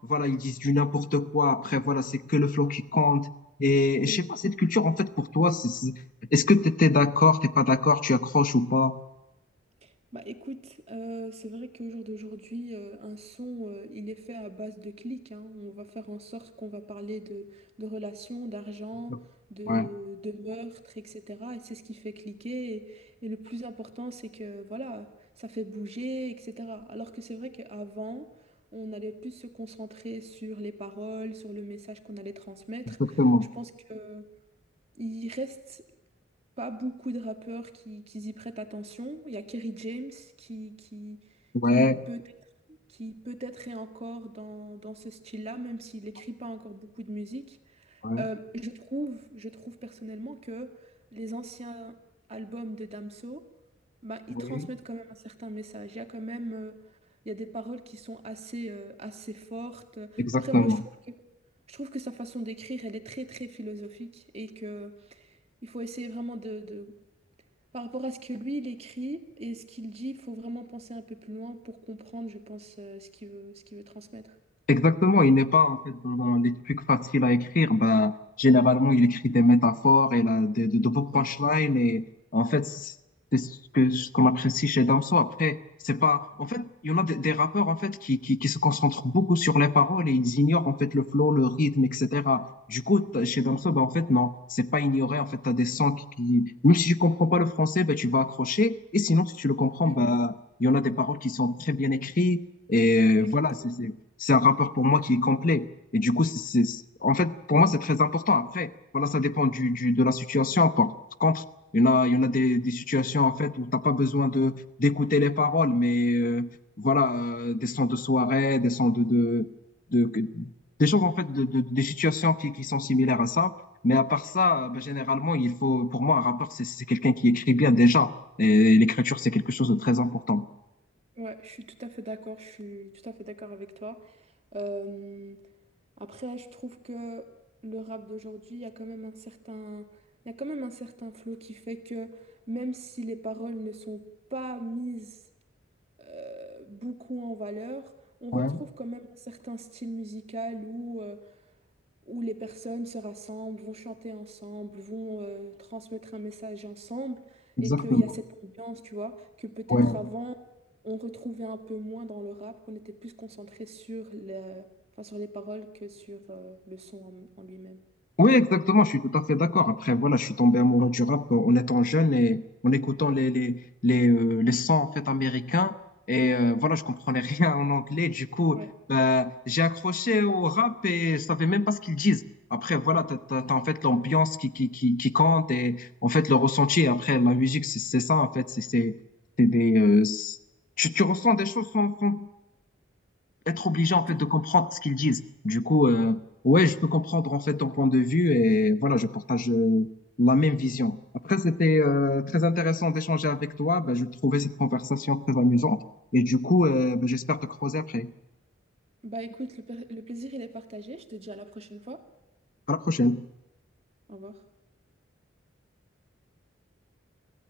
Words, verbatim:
voilà, ils disent du n'importe quoi. Après, voilà, c'est que le flow qui compte. Et, et je sais pas, cette culture, en fait, pour toi, c'est, c'est- est-ce que t'étais d'accord, t'es pas d'accord, tu accroches ou pas? Bah écoute, euh, c'est vrai qu'au jour d'aujourd'hui, euh, un son, euh, il est fait à base de clics, hein. On va faire en sorte qu'on va parler de, de relations, d'argent, Ouais, de, de meurtres, et cetera. Et c'est ce qui fait cliquer. Et, et le plus important, c'est que voilà, ça fait bouger, et cetera. Alors que c'est vrai qu'avant, on allait plus se concentrer sur les paroles, sur le message qu'on allait transmettre. Je exactement. pense que il reste pas beaucoup de rappeurs qui, qui y prêtent attention. Il y a Kerry James qui, qui, qui Ouais, peut-être qui peut-être est encore dans, dans ce style-là, même s'il n'écrit pas encore beaucoup de musique. ouais, Euh, je trouve, je trouve personnellement que les anciens albums de Damso, bah, ils oui, transmettent quand même un certain message. Il y a quand même euh, il y a des paroles qui sont assez, euh, assez fortes. Après, moi, je trouve exactement. que, je trouve que sa façon d'écrire, elle est très, très philosophique et que il faut essayer vraiment de, de- par rapport à ce que lui, il écrit et ce qu'il dit, il faut vraiment penser un peu plus loin pour comprendre, je pense, euh, ce qu'il veut, ce qu'il veut transmettre. Exactement, il n'est pas en fait dans, dans les trucs faciles à écrire. Ben, généralement, il écrit des métaphores et là, de, de, de beaux punchlines et en fait, c'est ce que ce qu'on apprécie chez Damso. Après, c'est pas. En fait, il y en a des, des rappeurs en fait qui, qui, qui se concentrent beaucoup sur les paroles et ils ignorent en fait le flow, le rythme, et cetera. Du coup, t'as- chez Damso, ben en fait non, c'est pas ignoré. En fait, t'as des sons qui, qui- même si tu comprends pas le français, ben tu vas accrocher. Et sinon, si tu le comprends, Mhm, ben il y en a des paroles qui sont très bien écrites et voilà, c'est c'est c'est un rappeur pour moi qui est complet. Et du coup, c'est, c'est, en fait, pour moi, c'est très important. Après, voilà, ça dépend du, du, de la situation. Par contre, il y en a, il y en a des, des situations, en fait, où t'as pas besoin de, d'écouter les paroles, mais, euh, voilà, euh, des sons de soirée, des sons de, de, de, que- des choses, en fait, de, de- des situations qui, qui sont similaires à ça. Mais à part ça, euh, ben, généralement, il faut, pour moi, un rappeur, c'est, c'est quelqu'un qui écrit bien déjà. Et l'écriture, c'est quelque chose de très important. ouais, je suis tout à fait d'accord, je suis tout à fait d'accord avec toi. Euh, Après, je trouve que le rap d'aujourd'hui, il y a quand même un certain, il y a quand même un certain flow qui fait que même si les paroles ne sont pas mises euh, beaucoup en valeur, on Ouais, retrouve quand même un certain style musical où, euh, où les personnes se rassemblent, vont chanter ensemble, vont euh, transmettre un message ensemble, et qu'il y a exactement. cette ambiance, tu vois, que Ouais, peut-être avant, on retrouvait un peu moins dans le rap, on était plus concentré sur les, enfin, sur les paroles que sur euh, le son en, en lui-même. Oui, exactement, je suis tout à fait d'accord. Après, voilà, je suis tombé amoureux du rap en étant jeune et en écoutant les, les, les, euh, les sons en fait américains. Et euh, voilà, je comprenais rien en anglais. Du coup, Ouais. bah, j'ai accroché au rap et je savais même pas ce qu'ils disent. Après, voilà, t'as, t'as, t'as en fait l'ambiance qui, qui, qui, qui compte et en fait le ressenti. Après, la musique, c'est c'est ça en fait. C'est c'est c'est des, euh, c'est- tu, tu ressens des choses sans, sans être obligé en fait de comprendre ce qu'ils disent. Du coup, euh, ouais, je peux comprendre en fait ton point de vue et voilà, je partage euh, la même vision. Après, c'était euh, très intéressant d'échanger avec toi. Ben, je trouvais cette conversation très amusante et du coup, euh, ben, j'espère te croiser après. Bah écoute, le, pa- le plaisir il est partagé, je te dis à la prochaine fois. À la prochaine. Au revoir.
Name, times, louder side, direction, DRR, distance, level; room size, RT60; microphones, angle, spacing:
voice 1, 0.1-3.3 3.6-6.0 6.3-9.0 19.1-19.2 19.7-19.9 33.2-33.5 41.5-42.0 48.0-48.2 54.4-54.7 60.2-60.8 74.7-78.1 78.4-82.0 82.3-82.9 83.3-85.6 85.8-100.3 100.6-102.4 102.7-110.9 111.2-111.4 111.7-116.5 116.8-119.5 119.9-120.5 120.8-123.5 123.8-130.5 148.3-148.6 157.6-158.0 159.7-159.9 168.2-175.7 176.1-178.6 178.9-182.2 182.5-188.9 189.4-190.4 190.8-192.3 193.5-199.9 200.2-201.0 201.2-205.8 206.1-208.1 212.7-213.3, left 2 dB, 45° left, 14 dB, 0.9 m, -23 dB
voice 2, 9.8-19.2 19.5-25.1 25.4-28.3 28.7-33.2 33.6-34.3 35.0-35.8 36.6-41.2 41.7-42.2 42.7-52.0 52.3-53.4 54.0-56.8 57.3-60.8 61.1-61.2 61.7-65.3 65.6-66.9 67.7-74.3 81.1-81.2 99.8-100.2 103.2-103.7 131.2-134.2 134.5-135.4 136.0-137.3 137.6-139.9 140.2-144.0 144.3-145.2 146.0-147.9 148.2-151.2 152.1-160.3 160.8-164.7 165.0-167.8 178.5-178.7 206.7-206.8 209.0-212.0 214.1-214.4, right 1 dB, 30° right, 8 dB, 2.2 m, -38 dB
24.5 x 16.5 x 8.7 m, 0.97 s
head